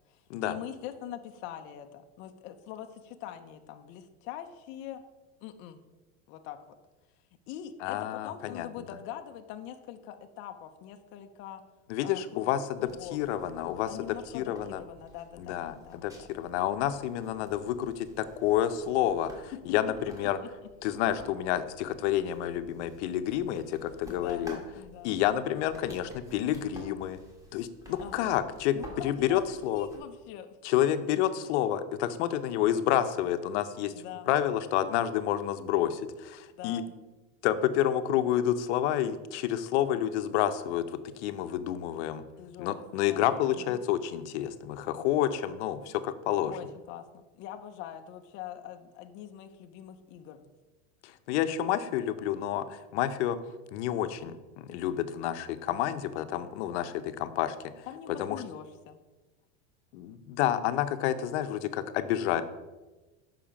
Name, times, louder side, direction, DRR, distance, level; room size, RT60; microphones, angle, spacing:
voice 1, 0.1-5.0 5.4-5.8 6.3-6.8 7.5-11.6 12.0-12.5 12.8-13.2 13.9-16.4 19.5-19.6 24.1-25.2 28.0-28.3 28.7-30.6 32.7-32.9 33.9-34.3 36.5-36.9 42.4-43.8 46.4-50.4 57.9-59.0, left 11 dB, 35° left, 6 dB, 0.4 m, -43 dB
voice 2, 7.8-8.7 11.9-14.8 15.4-20.4 20.8-24.6 25.0-27.2 27.5-29.9 30.6-33.9 34.3-36.8 37.4-40.8 41.2-42.2 42.6-46.5 51.0-53.4 53.7-57.6 58.2-58.4 59.9-62.4, left 11 dB, 65° left, 11 dB, 0.7 m, -29 dB
sound 1, 12.8-30.0, equal, 10° right, 1.5 m, -51 dB
7.2 x 5.6 x 5.0 m, 1.2 s
supercardioid pair, 155°, 36 cm